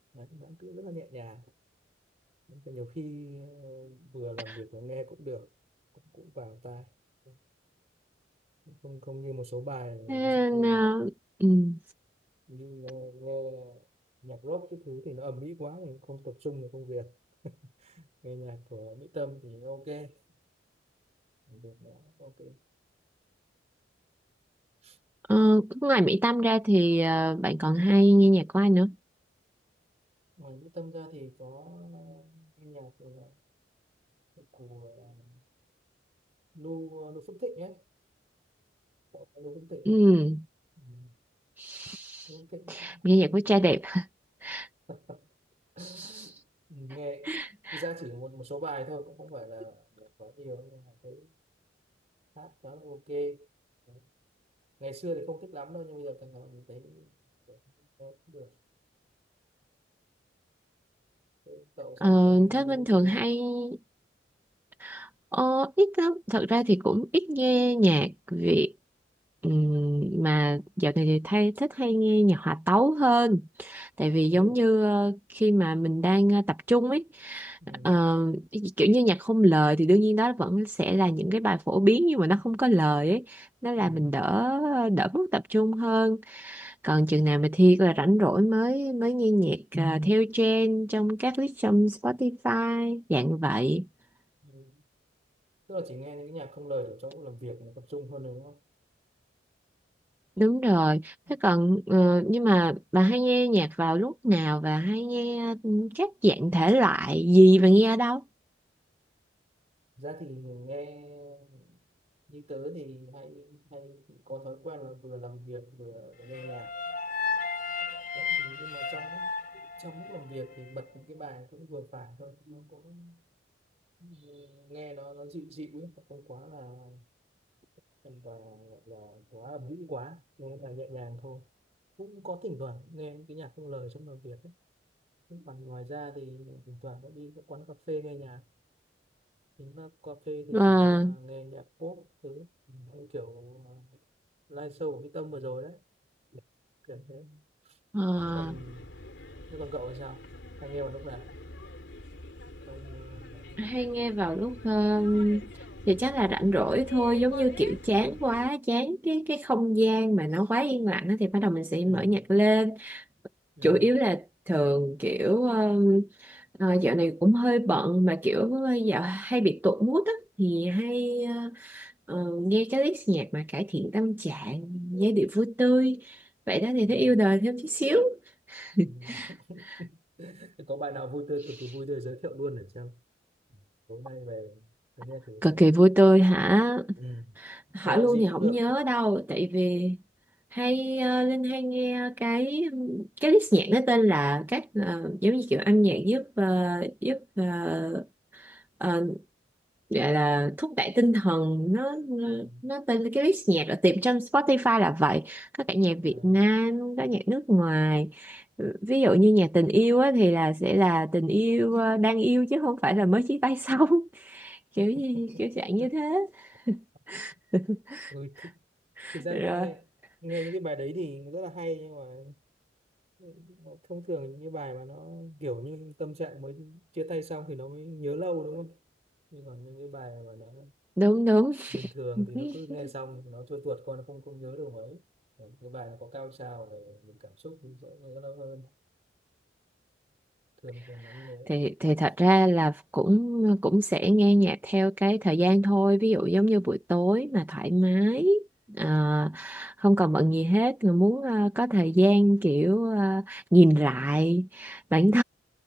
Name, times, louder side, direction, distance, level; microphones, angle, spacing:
voice 1, 0.1-1.5 2.5-5.5 6.0-6.9 7.3-7.4 8.7-10.9 12.5-13.8 14.2-17.1 17.4-20.2 21.5-22.6 24.8-25.0 30.4-33.4 34.4-35.4 36.5-37.8 39.1-40.0 40.8-41.1 42.3-43.6 44.9-45.3 45.8-47.3 47.7-51.3 52.3-53.5 53.9-54.0 54.8-57.1 57.5-57.6 58.0-58.5 61.5-63.2 74.3-74.6 77.6-78.0 83.8-84.2 94.4-94.8 95.7-98.6 101.3-101.4 110.0-111.8 112.3-116.8 118.1-123.2 124.0-127.0 128.0-131.4 132.0-134.6 135.3-138.4 139.6-144.0 144.5-145.8 146.3-146.4 146.9-147.4 148.2-148.9 149.5-150.2 150.6-151.3 152.7-153.6 161.8-162.2 163.6-163.9 176.9-177.1 178.8-183.0 183.5-183.6 183.9-184.7 185.0-185.6 187.0-187.4 187.8-188.7 202.3-202.7 206.0-206.4 214.8-216.0 218.1-218.6 219.1-219.9 220.2-222.4 223.2-228.8 229.3-230.7 231.7-235.0 235.4-238.7 240.6-241.6, right 1 dB, 35° right, 5.1 m, -40 dB
voice 2, 10.1-11.1 11.4-11.8 25.3-28.9 39.9-40.4 41.6-42.4 42.7-44.1 44.4-44.7 45.8-46.3 47.3-47.8 62.0-63.8 64.8-68.7 69.4-77.6 77.8-93.9 100.4-108.2 140.5-141.2 147.9-148.5 153.6-155.4 155.9-163.0 163.6-178.2 178.5-179.3 185.4-187.0 187.4-190.0 190.5-198.1 198.3-199.2 199.9-216.8 217.1-218.5 219.0-219.7 220.4-220.5 231.0-231.9 232.2-232.5 241.0-248.5 248.8-255.2, right 1 dB, 10° right, 0.8 m, -24 dB
sound 1, 116.3-120.5, left 5 dB, 50° left, 4.1 m, -33 dB
sound 2, 148.2-158.5, left 1 dB, 70° left, 3.1 m, -44 dB
head